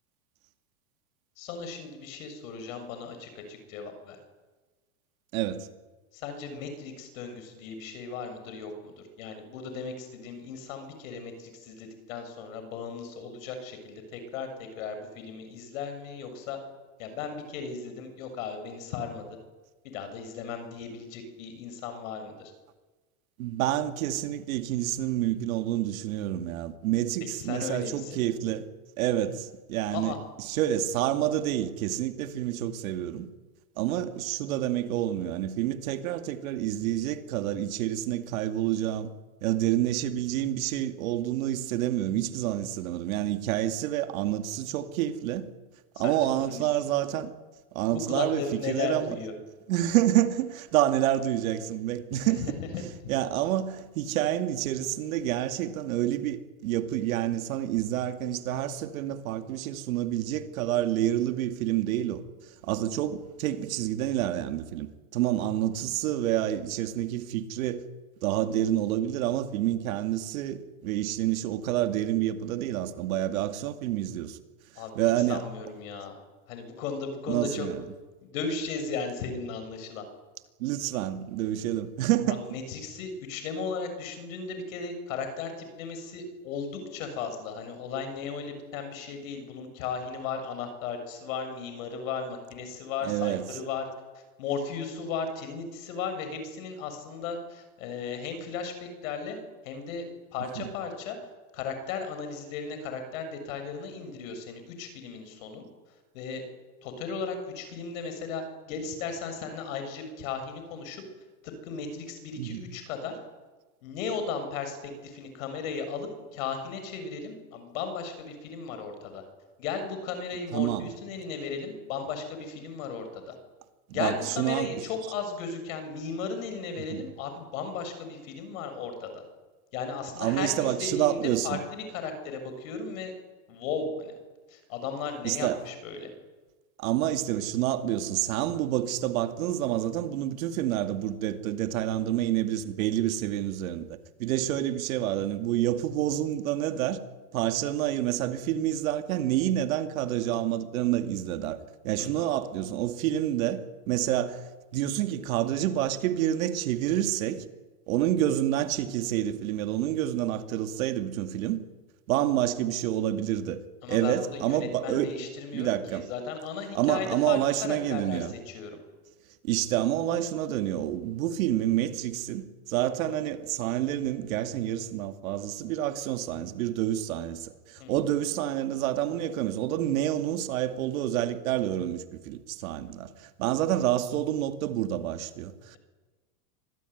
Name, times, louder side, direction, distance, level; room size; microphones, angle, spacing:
voice 1, 1.4-4.2 6.1-16.6 17.0-19.3 19.8-22.5 27.3-28.2 29.9-30.2 46.0-46.7 47.9-49.3 52.4-52.8 74.8-76.2 76.5-77.7 78.2-80.1 82.3-93.9 94.2-99.4 99.6-100.0 100.3-101.2 101.5-105.6 106.1-106.4 106.8-111.0 111.4-113.2 113.8-119.2 119.6-123.3 123.9-129.2 129.7-133.1 133.5-134.1 134.5-136.1 152.0-152.3 163.8-168.8 177.8-177.9, left 5 dB, 60° left, 7.1 m, -36 dB
voice 2, 5.3-5.7 23.4-28.7 29.0-30.1 30.5-33.3 33.8-39.1 39.4-45.5 46.0-47.3 47.7-49.1 49.7-52.5 53.1-62.2 62.6-67.8 68.2-74.4 74.9-75.4 77.3-77.8 80.6-82.4 93.0-93.5 100.6-100.7 112.4-112.6 120.5-120.9 123.9-124.7 126.9-127.0 130.2-131.6 135.2-135.6 136.8-147.0 147.3-151.6 151.8-154.4 154.7-157.5 157.9-161.6 162.1-163.6 163.9-165.2 165.5-166.1 166.7-168.3 169.4-185.8, right 12 dB, 65° right, 2.4 m, -28 dB
25.0 x 19.0 x 9.5 m
supercardioid pair, 145°, 45 cm